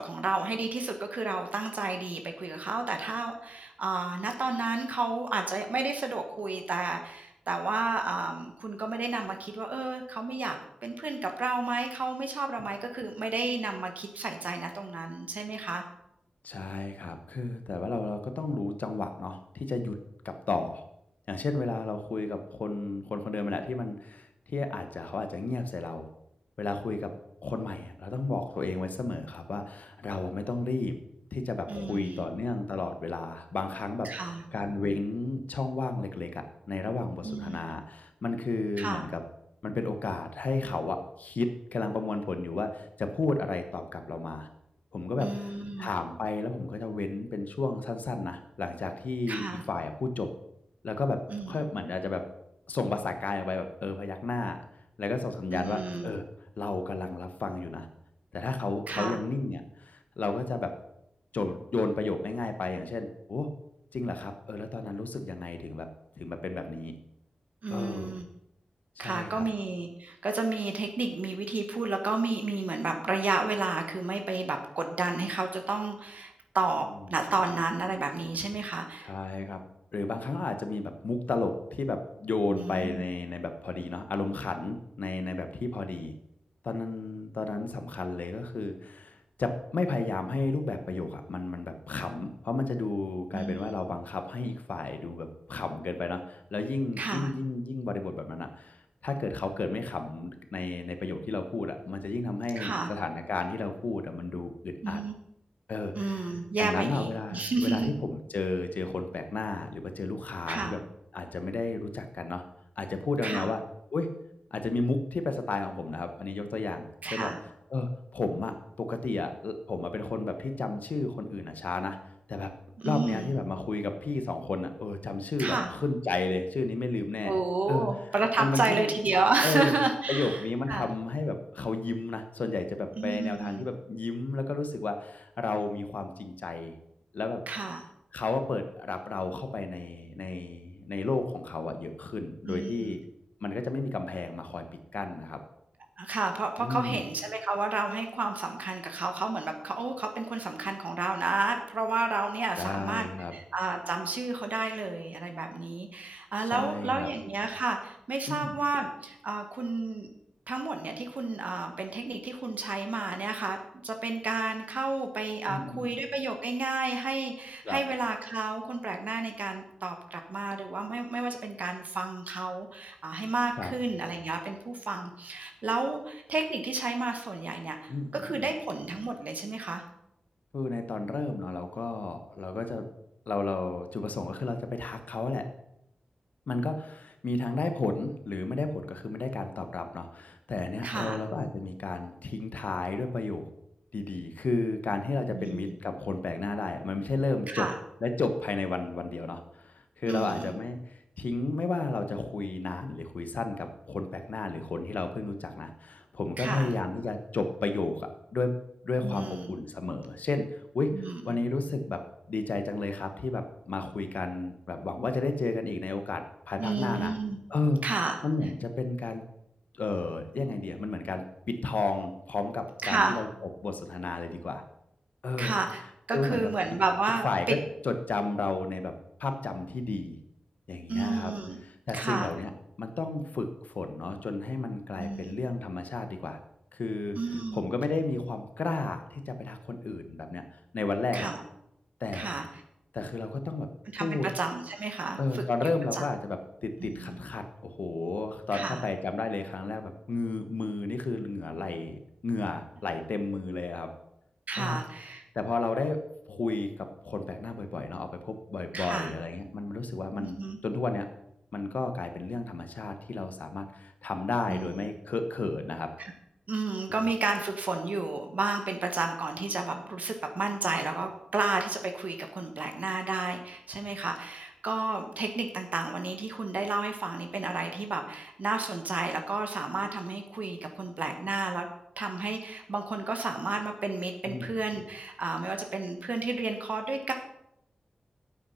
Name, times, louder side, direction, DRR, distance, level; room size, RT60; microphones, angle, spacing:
voice 1, 0.0-15.8 31.7-32.3 34.0-34.4 37.2-37.6 38.8-39.0 45.2-45.9 49.3-49.6 51.3-51.6 55.5-56.1 58.9-59.2 67.6-68.3 69.0-79.1 82.5-83.0 93.3-93.6 97.0-97.3 102.5-102.9 104.8-105.1 105.9-108.0 110.5-110.8 113.2-113.5 117.0-117.4 122.8-123.3 125.4-125.7 127.2-130.4 130.7-130.9 133.0-133.7 137.5-137.8 142.4-143.0 146.0-153.1 153.3-160.1 160.5-179.8 190.8-191.2 195.3-195.7 197.5-197.7 200.1-200.5 206.4-206.7 209.0-209.5 210.9-211.2 216.6-217.4 217.8-218.2 222.8-223.2 225.4-225.8 226.1-227.5 230.9-231.6 231.9-232.3 235.0-235.4 237.1-237.6 241.1-241.4 242.1-242.5 243.9-246.0 246.8-247.2 248.5-248.8 254.5-255.2 258.7-259.1 260.2-260.6 264.5-264.9 266.0-266.1 266.5-281.7 282.0-287.1, right 3 dB, 70° right, 6 dB, 1.5 m, -31 dB
voice 2, 16.4-20.0 20.2-20.8 21.3-26.1 26.6-27.1 27.4-30.9 31.3-39.2 39.6-44.5 44.9-45.5 45.8-50.3 50.8-51.2 51.5-52.2 52.7-54.6 55.0-56.2 56.6-57.9 58.3-60.7 61.3-63.5 63.9-65.9 66.2-66.9 67.7-68.2 69.0-69.4 79.0-79.6 79.9-86.1 86.6-105.0 105.7-110.8 111.1-112.4 112.8-113.6 113.9-114.1 114.5-117.3 117.7-122.0 122.3-122.5 122.8-127.4 127.7-127.9 128.4-128.9 129.4-129.7 130.1-136.8 137.1-137.4 138.1-143.0 143.4-144.6 144.9-145.4 146.6-147.0 152.6-153.3 156.4-157.1 158.3-158.6 165.5-165.9 167.6-167.8 173.6-173.7 177.9-178.5 180.5-182.8 183.3-185.4 186.5-193.4 193.9-197.7 198.0-208.5 208.8-212.0 212.3-217.1 217.5-217.8 218.2-219.2 219.7-223.3 223.6-224.6 225.2-225.6 226.1-226.5 227.2-227.6 227.8-228.9 229.2-230.2 230.7-231.3 231.7-232.5 232.8-236.4 236.7-237.2 237.5-240.4 240.7-241.3 242.0-242.3 242.9-243.7 244.0-244.3 245.2-253.9 254.6-254.8 255.3-256.0 256.3-261.1 261.5-265.9 266.9-267.0 284.3-284.5, left 3 dB, 85° left, 8 dB, 1.1 m, -33 dB
8.6 x 8.4 x 5.7 m, 0.80 s
cardioid pair, 60°, 3 cm